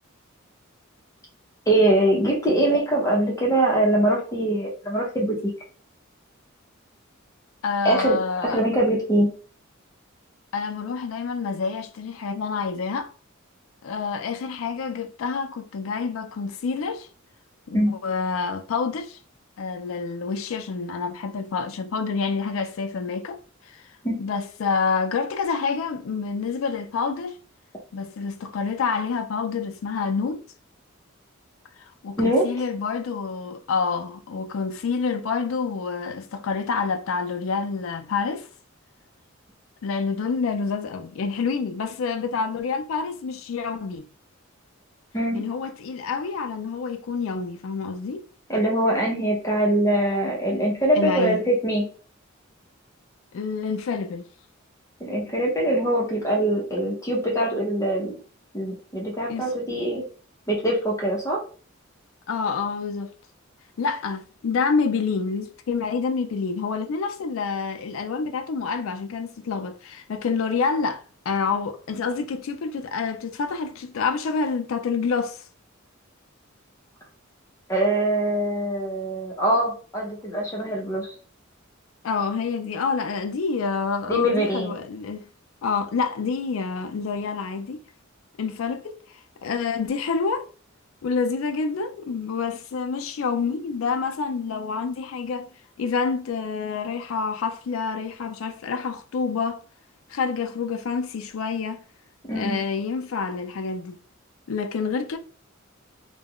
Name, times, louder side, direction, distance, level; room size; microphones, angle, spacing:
voice 1, 1.7-5.3 7.8-9.3 17.7-17.9 24.0-24.1 32.2-32.5 45.1-45.4 48.5-51.9 55.0-58.2 58.5-60.0 60.5-61.4 77.7-81.1 84.1-84.7 102.2-102.6, right 1 dB, 15° left, 0.6 m, -23 dB
voice 2, 7.6-8.6 10.5-13.1 13.8-17.1 17.7-19.2 19.6-27.4 27.9-30.4 31.8-38.5 39.8-44.1 45.3-48.3 50.9-51.4 53.3-54.3 59.3-59.5 62.3-63.1 63.8-75.5 82.0-85.3 85.6-87.8 88.4-90.5 91.0-95.5 95.8-99.6 100.1-101.8 102.3-104.0 104.5-105.2, left 5 dB, 70° left, 0.4 m, -28 dB
2.3 x 2.1 x 3.5 m
head